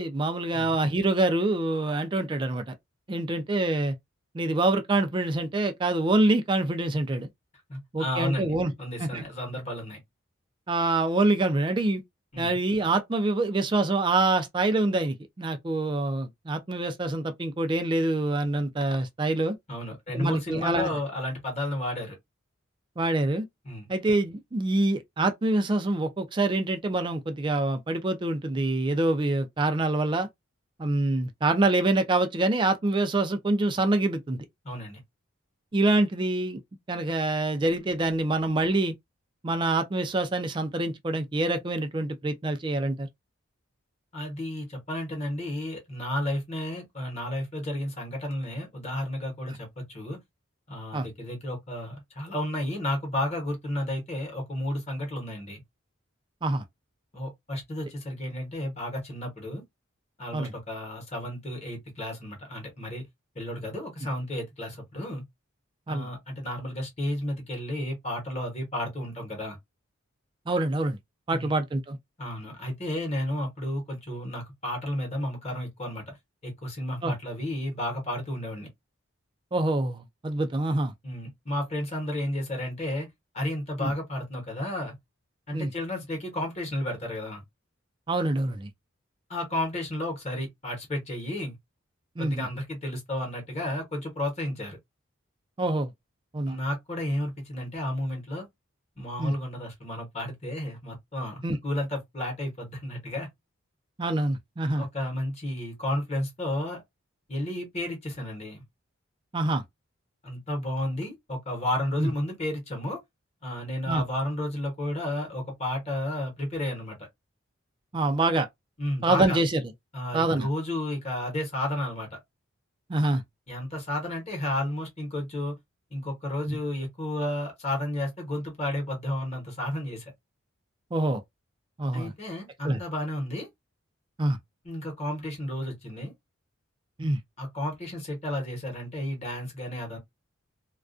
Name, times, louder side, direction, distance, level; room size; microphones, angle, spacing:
voice 1, 0.0-2.6 3.1-3.9 4.3-7.3 7.9-8.7 9.0-9.2 10.7-12.0 12.4-19.6 20.1-20.9 23.0-23.4 23.9-30.3 30.8-34.5 35.7-36.6 36.9-38.9 39.4-43.1 50.9-51.1 56.4-56.6 60.3-60.5 65.9-66.1 70.5-71.0 71.3-72.0 77.0-77.1 79.5-80.9 83.8-83.9 85.5-85.7 88.1-88.7 92.2-92.5 95.6-95.9 96.3-96.6 99.2-99.3 101.4-101.6 104.0-104.8 109.3-109.6 112.0-112.1 113.9-114.0 117.9-118.5 119.0-119.6 120.1-120.5 122.9-123.2 126.5-126.6 130.9-131.2 131.8-132.1 132.6-132.8 134.2-134.4 137.0-137.2, right 2 dB, 25° right, 0.3 m, -25 dB
voice 2, 7.7-10.0 12.3-12.6 19.7-22.2 23.7-23.9 34.6-35.0 44.1-50.2 50.7-55.6 57.1-59.6 60.2-63.0 63.3-65.2 65.9-69.6 71.3-71.5 72.2-76.0 76.4-78.7 81.0-83.1 83.3-84.9 85.5-87.4 89.3-91.6 92.2-94.8 96.5-98.5 99.0-103.3 104.8-106.8 107.3-108.6 110.2-113.0 113.4-117.0 118.8-119.4 119.9-122.2 123.5-125.5 125.9-130.0 131.9-133.5 134.6-136.1 137.4-140.0, left 1 dB, 30° left, 0.9 m, -32 dB
2.3 x 2.2 x 2.4 m
head